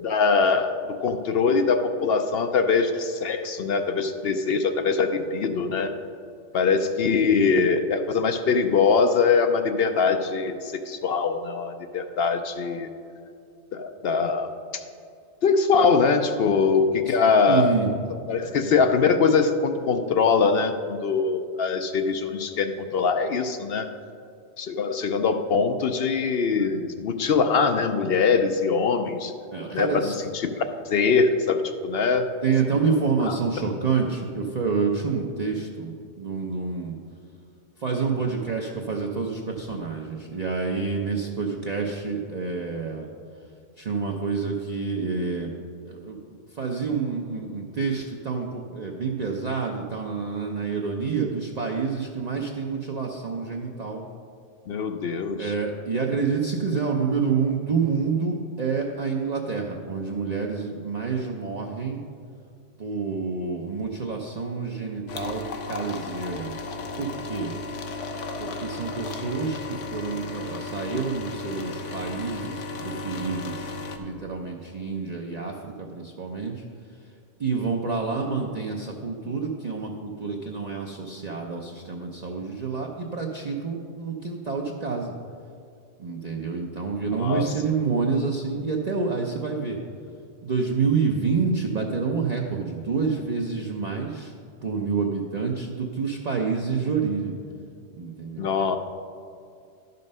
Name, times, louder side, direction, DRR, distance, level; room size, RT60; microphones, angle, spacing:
voice 1, 0.0-0.7 1.0-5.9 6.5-12.9 13.7-14.5 15.4-17.7 18.3-23.9 24.6-29.3 29.7-30.5 30.9-32.3 32.9-33.4 54.7-55.5 87.2-87.5 98.4-98.8, left 5 dB, 60° left, 7 dB, 0.7 m, -22 dB
voice 2, 17.5-17.9 18.6-18.7 29.5-30.2 32.4-37.0 37.8-43.1 43.8-45.5 45.9-46.2 46.5-54.0 55.4-62.0 62.8-66.5 67.0-67.5 68.4-73.7 74.0-76.6 77.4-85.1 86.0-89.8 90.4-94.3 94.6-97.3 98.0-98.5, right 5 dB, 40° right, -1 dB, 0.7 m, -28 dB
Coffee Machine Motor, 65.1-74.0, left 3 dB, 80° left, 1.2 m, -35 dB
11.5 x 5.4 x 5.4 m, 2.3 s
omnidirectional pair, 1.2 m